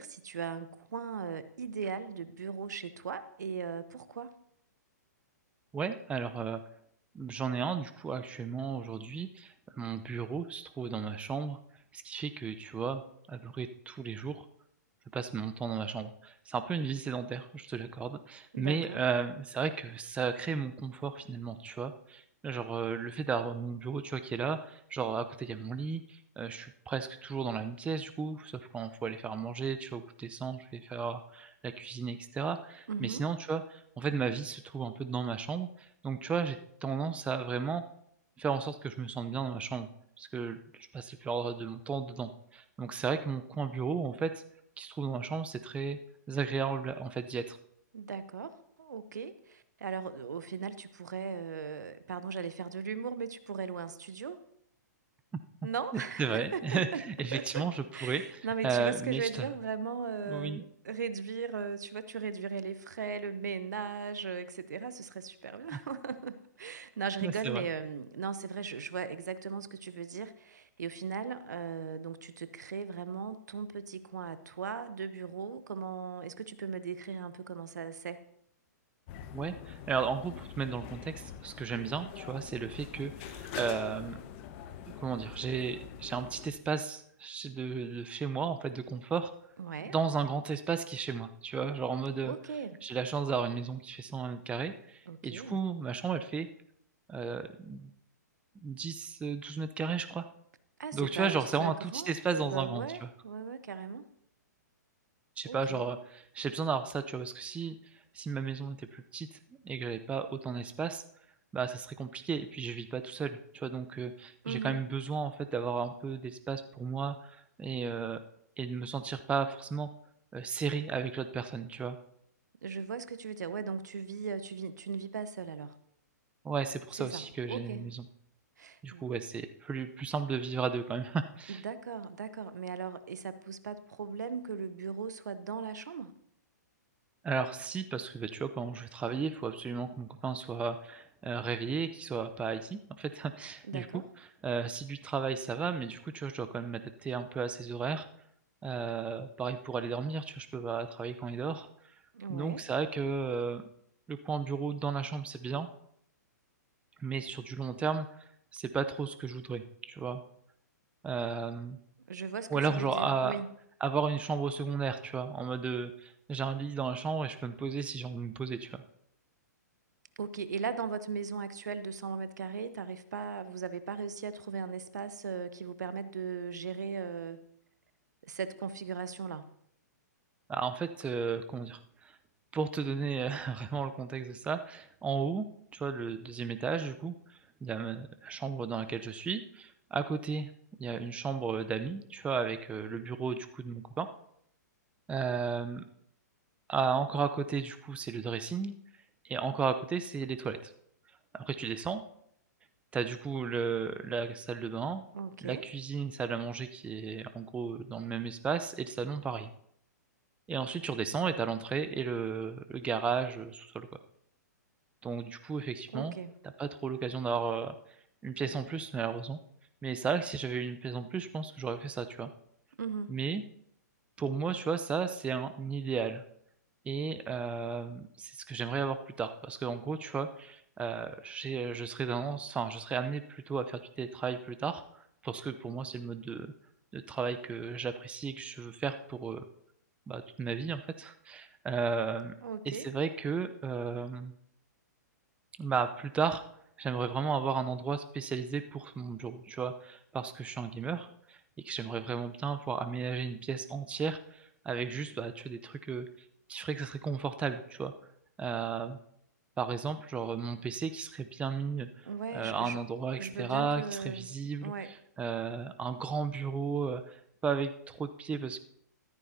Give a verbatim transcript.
Si tu as un coin, heu, idéal de bureau chez toi et heu, pourquoi? Ouais, alors, heu, j'en ai un du coup actuellement aujourd'hui. Mon bureau se trouve dans ma chambre, ce qui fait que, tu vois, à peu près tous les jours, je passe mon temps dans ma chambre. C'est un peu une vie sédentaire, je te l'accorde, mais D'accord. heu, c'est vrai que ça crée mon confort finalement, tu vois? Genre, heu, le fait d'avoir mon bureau, tu vois, qui est là, genre à côté il y a mon lit, heu, je suis presque toujours dans la même pièce du coup, sauf quand il faut aller faire à manger, tu vois, ou que je descends, je vais faire la cuisine et cetera. Mais Mmh. sinon, tu vois, en fait, ma vie se trouve un peu dans ma chambre, donc tu vois, j'ai tendance à vraiment faire en sorte que je me sente bien dans ma chambre, parce que je passe la plupart de mon temps dedans. Donc c'est vrai que mon coin bureau, en fait, qui se trouve dans ma chambre, c'est très agréable, en fait, d'y être. D'accord, OK. Alors, heu, au final, tu pourrais, heu pardon, j'allais faire de l'humour, mais tu pourrais louer un studio? Non? C'est vrai, effectivement, je pourrais, Non, mais tu vois heu, ce que je mais veux je te dire? Vraiment, hem, oui. réduire, heu, tu vois, tu réduirais les frais, le ménage, heu, et cetera, ce serait super bien. Non, je Ouais, c'est rigole, mais vrai. hem, non, c'est vrai, je je vois exactement ce que tu veux dire et au final, heu, donc tu te crées vraiment ton petit coin à toi de bureau. Comment est-ce que tu peux me décrire un peu comment ça c'est? Ouais, alors en gros, pour te mettre dans le contexte, ce que j'aime bien, tu vois, c'est le fait que, hem comment dire? J'ai j'ai un petit espace chez de de chez moi, en fait, de confort, Ouais, dans un grand espace qui est chez moi, tu vois? Genre en mode, heu, OK, j'ai la chance d'avoir une maison qui fait cent carrés et du OK. coup, ma chambre, elle fait, heu, dix, heu, douze mètres carrés, je crois. Ah, Donc c'est tu vois, pas genre, c'est c'est vraiment pas un tout petit grand? espace dans un Bah, grand, tu ouais, vois? ouais, ouais, carrément. Je sais pas, genre, OK. heu, j'ai besoin d'avoir ça, tu vois? Parce que si si ma maison était plus petite et que j'avais pas autant d'espace, bah, ça serait compliqué et puis je vis pas tout seul, tu vois? Donc heu, j'ai quand même Mmh. besoin, en fait, d'avoir un peu d'espace pour moi et heu et de me sentir pas forcément, heu, serré avec l'autre personne, tu vois? Je vois ce que tu veux dire. Ouais, donc tu vis, heu, tu vis tu ne vis pas seul alors? Ouais, c'est pour C'est ça ça? aussi que j'ai OK. une maison. Du coup, ouais, c'est plus plus simple de vivre à deux quand même. D'accord, d'accord. Mais alors et ça pose pas de problème que le bureau soit dans la chambre? Alors si, parce que, bah, tu vois, quand je vais travailler, il faut absolument que mon copain soit, heu, réveillé, qu'il soit pas ici, en fait, du coup. D'accord. Heu, si lui travaille, ça va, mais du coup, tu vois, je dois quand même m'adapter un peu à ses horaires. Heu, pareil pour aller dormir, tu vois, je peux pas travailler quand il dort. Donc Ouais. c'est vrai que, heu, le coin bureau dans la chambre, c'est bien, mais sur du long terme, c'est pas trop ce que je voudrais, tu vois? Hem Je vois ce Ou que tu alors veux genre dire, oui. a avoir une chambre secondaire, tu vois? En mode, heu, j'ai un lit dans la chambre et je peux me poser si j'ai envie de me poser, tu vois? OK et là, dans votre maison actuelle de cent vingt mètres carrés, tu arrives pas vous avez pas réussi à trouver un espace, heu, qui vous permette de gérer, heu, cette configuration-là? Bah, en fait, heu, comment dire? Pour te donner, heu, vraiment le contexte de ça, en haut, tu vois, le deuxième étage du coup, il y a ma la chambre dans laquelle je suis. À côté, il y a une chambre, d'amis, tu vois, avec, heu, le bureau du coup de mon copain. Hem, à encore à côté du coup, c'est le dressing et encore à côté, c'est les toilettes. Après tu descends. T'as du coup le la salle de bain, la OK. cuisine, salle à manger qui est en gros dans le même espace et le salon pareil. Et ensuite tu redescends et tu l'entrée et le le garage, heu, sous-sol quoi. Donc du coup effectivement, OK. t'as pas trop l'occasion d'avoir, heu, une pièce en plus malheureusement. Mais c'est vrai que si j'avais eu une pièce en plus, je pense que j'aurais fait ça, tu vois? Mmh. Mais pour moi, tu vois, ça c'est un idéal et hem, c'est ce que j'aimerais avoir plus tard. Parce qu'en gros, tu vois, heu, j'ai je serais tendance enfin, je serais amené plutôt à faire du télétravail plus tard, parce que pour moi, c'est le mode de de travail que j'apprécie et que je veux faire pour, heu, bah, toute ma vie, en fait. Hem et c'est OK. vrai que, hem, bah, plus tard, j'aimerais vraiment avoir un endroit spécialisé pour mon bureau, tu vois? Parce que je suis un gamer et que j'aimerais vraiment bien pouvoir aménager une pièce entière avec juste, bah, tu vois, des trucs, heu, qui feraient que ça serait confortable, tu vois? Heu, par exemple, genre, mon P C qui serait bien mis, heu, Ouais, je à un je endroit et je veux bien cetera, qui serait que visible, ouais. heu, un grand bureau, heu, pas avec trop de pieds parce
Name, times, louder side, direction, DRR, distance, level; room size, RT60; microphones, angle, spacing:
voice 1, 0.0-4.3 18.5-19.0 32.9-33.2 47.9-54.4 55.6-57.0 57.3-57.7 57.9-78.2 89.6-89.9 92.2-92.8 95.1-95.6 100.8-102.1 102.5-104.0 105.4-105.9 114.4-114.8 122.6-125.7 127.0-127.9 128.6-129.1 131.5-136.1 143.6-144.0 152.1-152.6 162.1-163.5 170.2-177.4 178.2-179.5 205.1-205.6 215.9-216.3 222.8-223.2 242.4-242.9 262.0-262.8 263.2-264.3 264.6-264.9, right 6 dB, 70° right, 13 dB, 0.9 m, -38 dB
voice 2, 5.7-6.6 7.1-11.6 11.9-13.0 13.3-14.4 15.1-37.8 38.4-39.9 40.2-44.4 44.8-46.0 46.3-47.6 55.9-59.5 60.3-60.6 65.7-65.8 67.2-67.6 79.3-84.2 85.0-89.3 89.9-92.3 92.8-96.5 97.1-97.9 98.6-100.3 100.9-103.1 105.4-107.8 108.1-109.3 109.6-111.0 111.5-118.2 118.6-119.9 120.3-122.0 126.4-128.0 128.8-131.6 137.2-143.9 144.4-148.1 148.6-151.7 152.3-153.6 154.1-155.7 157.0-158.1 158.5-160.2 161.0-161.8 162.5-163.3 163.8-168.8 180.5-182.2 182.5-185.5 185.7-187.1 187.6-190.5 190.8-194.1 195.1-195.9 196.7-198.8 199.2-200.7 201.3-202.0 202.9-205.0 205.4-209.5 210.5-213.9 215.0-216.1 216.6-217.7 218.2-219.4 219.8-222.3 223.1-223.4 224.2-226.2 226.8-236.5 236.9-239.4 240.1-242.3 242.7-244.3 245.6-246.4 246.8-251.4 251.6-256.1 256.5-257.9 258.4-259.0 259.6-261.9 262.3-268.6, right 5 dB, 15° right, 10 dB, 0.6 m, -34 dB
sound 1, 79.1-86.5, left 9 dB, 40° left, 1.2 m, -45 dB
14.0 x 13.5 x 2.8 m, 0.70 s
hypercardioid pair, 120°, 10 cm